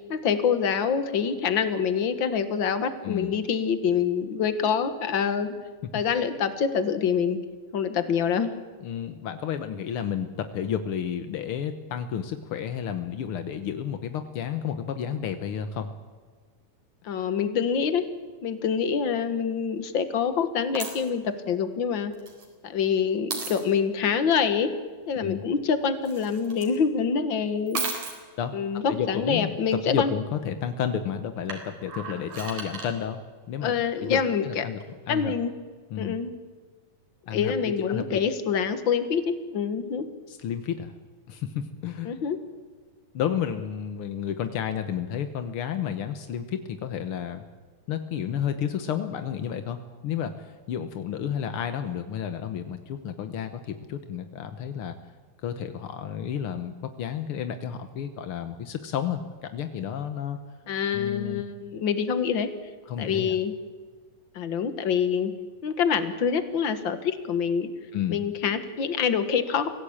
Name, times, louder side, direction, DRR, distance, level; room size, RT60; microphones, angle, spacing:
voice 1, 0.1-5.5 5.9-7.4 7.7-8.5 17.0-18.1 18.4-22.1 22.6-24.8 25.1-27.8 28.5-30.1 33.6-34.6 35.1-35.5 36.0-36.3 37.3-40.1 42.0-42.4 60.7-62.5 63.0-63.5 64.3-65.3 65.6-67.7 68.1-69.7, left 6 dB, 50° left, 10 dB, 1.5 m, -26 dB
voice 2, 8.8-15.9 25.2-25.4 28.4-28.5 28.9-29.6 29.9-33.2 33.5-33.7 34.0-34.8 35.1-35.3 35.9-36.2 37.3-37.5 37.8-38.2 40.3-41.0 41.3-42.1 43.1-47.4 47.9-55.0 55.4-60.4 60.9-61.4 62.9-63.4 67.9-68.2, left 8 dB, 75° left, 9 dB, 1.2 m, -31 dB
sound 1, 20.8-21.1 22.1-22.5 23.3-23.6 26.0-26.8 27.7-28.2 31.5-32.9 34.8-34.9, right 4 dB, 55° right, 5.5 m, -34 dB
24.5 x 16.5 x 8.8 m, 1.5 s
omnidirectional pair, 4.0 m